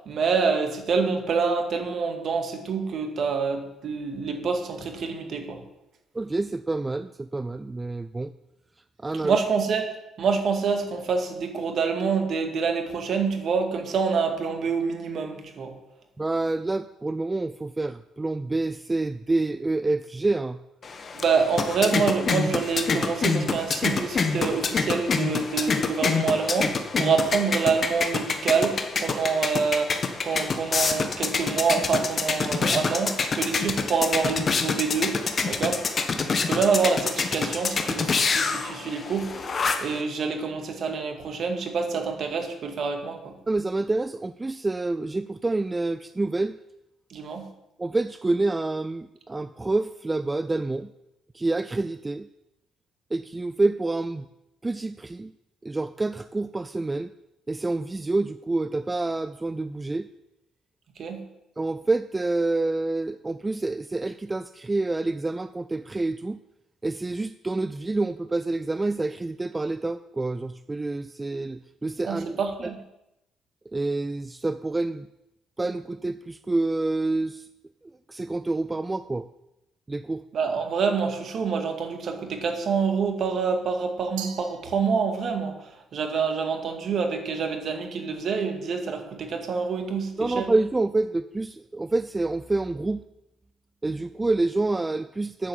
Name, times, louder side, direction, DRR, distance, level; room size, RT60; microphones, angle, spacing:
voice 1, 0.0-5.6 9.2-9.9 10.2-15.7 21.2-29.9 30.2-35.2 35.5-35.9 36.5-39.5 39.8-43.3 47.1-47.5 61.0-61.2 72.1-72.8 80.3-90.5, right 5 dB, 55° right, 5 dB, 2.1 m, -26 dB
voice 2, 6.1-8.3 9.0-9.4 16.2-20.6 43.5-46.6 47.8-50.9 51.3-52.3 53.1-54.2 54.6-55.3 55.6-57.1 57.5-60.1 61.6-66.4 66.8-72.4 72.6-72.7 73.7-75.1 75.6-77.5 78.1-79.3 79.9-80.2 90.2-93.0 93.8-95.5, right 2 dB, 20° right, 12 dB, 0.4 m, -27 dB
sound 1, 20.8-40.0, left 4 dB, 45° left, 1.4 m, -27 dB
Glass, 84.2-85.4, right 8 dB, 85° right, 1.1 m, -42 dB
10.0 x 7.4 x 7.2 m, 0.90 s
hypercardioid pair, 55°, 0 cm